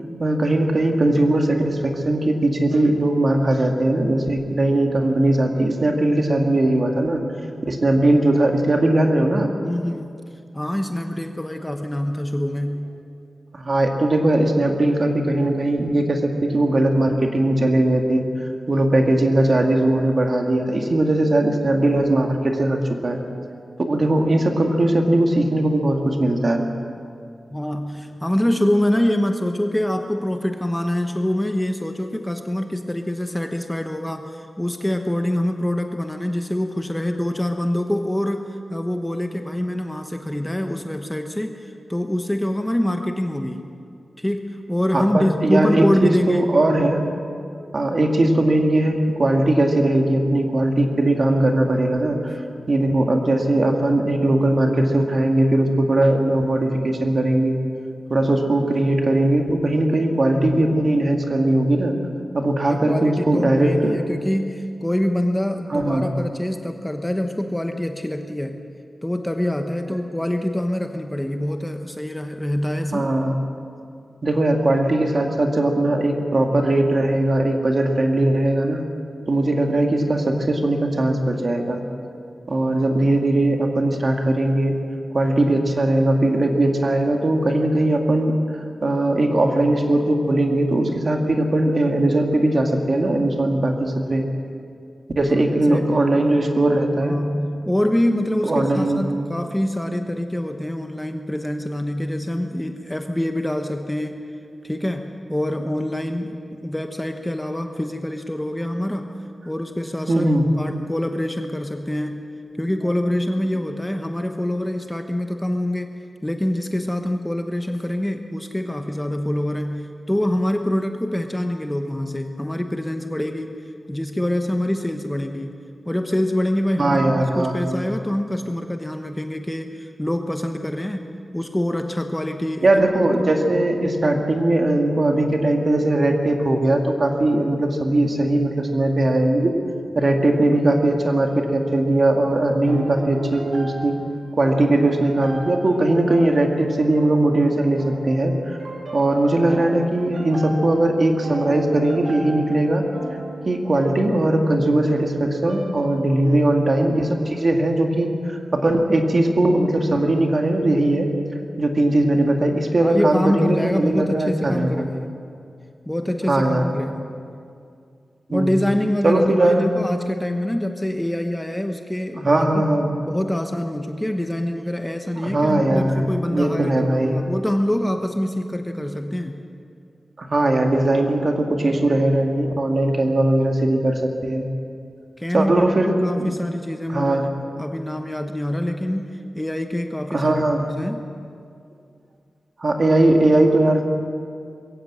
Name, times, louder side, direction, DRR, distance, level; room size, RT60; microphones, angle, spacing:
voice 1, 0.2-7.2 7.7-9.5 13.5-18.3 18.7-23.2 23.8-26.7 44.9-47.1 47.7-52.2 52.7-57.6 58.1-62.0 62.3-64.0 65.7-66.1 72.9-73.4 74.2-78.8 79.3-81.8 82.5-84.8 85.1-88.3 88.8-94.3 95.2-97.2 98.4-99.1 110.1-110.5 126.8-127.9 132.6-139.5 140.0-144.0 144.3-148.6 148.9-152.8 153.5-161.1 161.6-164.9 166.3-166.7 168.3-168.6 169.0-169.7 172.2-172.9 175.2-177.2 180.2-184.5 185.3-185.9 186.2-186.3 186.9-187.3 190.1-190.7 192.6-193.8, right 1 dB, 45° right, 3 dB, 2.1 m, -19 dB
voice 2, 9.6-10.1 10.5-12.9 27.5-43.6 44.2-46.5 62.6-68.6 69.0-73.1 95.2-95.9 97.0-104.2 104.6-109.1 109.4-110.3 110.6-112.2 112.6-116.0 116.2-123.6 123.9-125.6 125.9-131.1 131.3-132.7 133.2-133.3 156.2-156.5 162.8-165.2 165.9-167.1 168.3-179.4 185.2-187.3 187.6-189.1 189.3-190.4 190.8-191.1, left 1 dB, 10° left, 5 dB, 1.0 m, -25 dB
sound 1, 142.7-156.4, right 2 dB, 60° right, 2.4 m, -36 dB
22.0 x 16.5 x 7.6 m, 2.4 s
wide cardioid pair, 130°, 0 cm